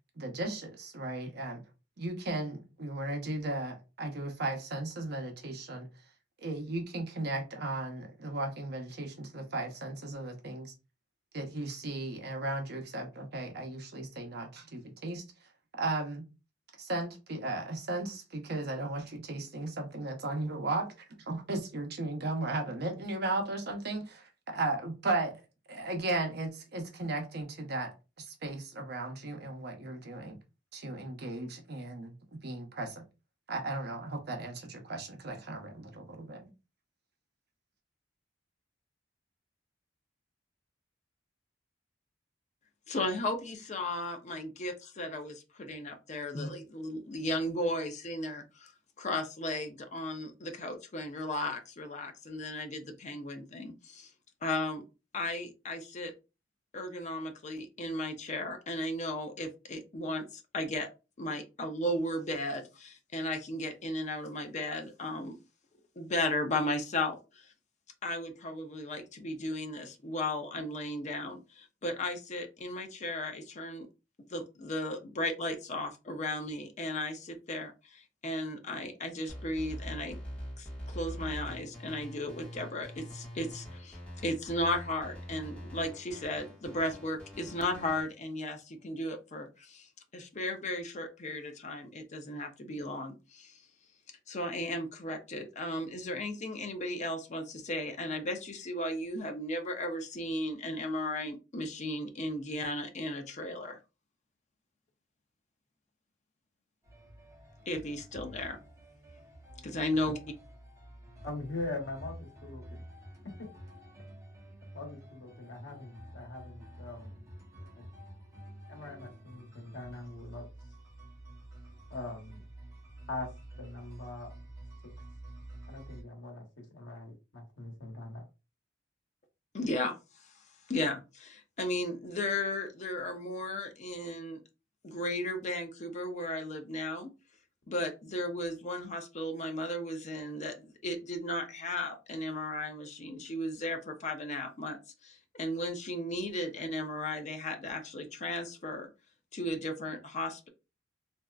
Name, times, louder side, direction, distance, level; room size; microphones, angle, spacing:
voice 1, 0.2-1.6 2.0-5.9 6.4-10.7 11.3-15.2 15.7-16.3 16.8-20.9 21.3-25.4 25.7-27.9 28.2-30.4 30.7-32.1 32.4-33.0 33.5-36.5, right 2 dB, 60° right, 0.8 m, -36 dB
voice 2, 42.9-48.7 49.0-54.1 54.4-54.8 55.1-56.1 56.7-60.9 61.2-65.4 66.0-67.5 68.0-73.9 74.3-80.2 80.6-93.6 94.3-103.8 107.7-108.6 109.6-110.2 129.5-130.3 130.7-134.4 134.8-137.1 137.7-148.9 149.3-150.5, left 1 dB, 40° left, 0.6 m, -35 dB
sound 1, 79.3-88.0, equal, 10° left, 1.5 m, -44 dB
sound 2, 106.8-126.0, right 1 dB, 20° right, 1.1 m, -50 dB
voice 3, 111.2-112.8 113.2-113.5 114.7-117.3 117.7-117.8 118.7-120.5 121.9-122.4 123.1-123.3 123.6-124.3 125.7-128.2, left 2 dB, 85° left, 1.1 m, -41 dB
3.3 x 2.6 x 2.3 m
head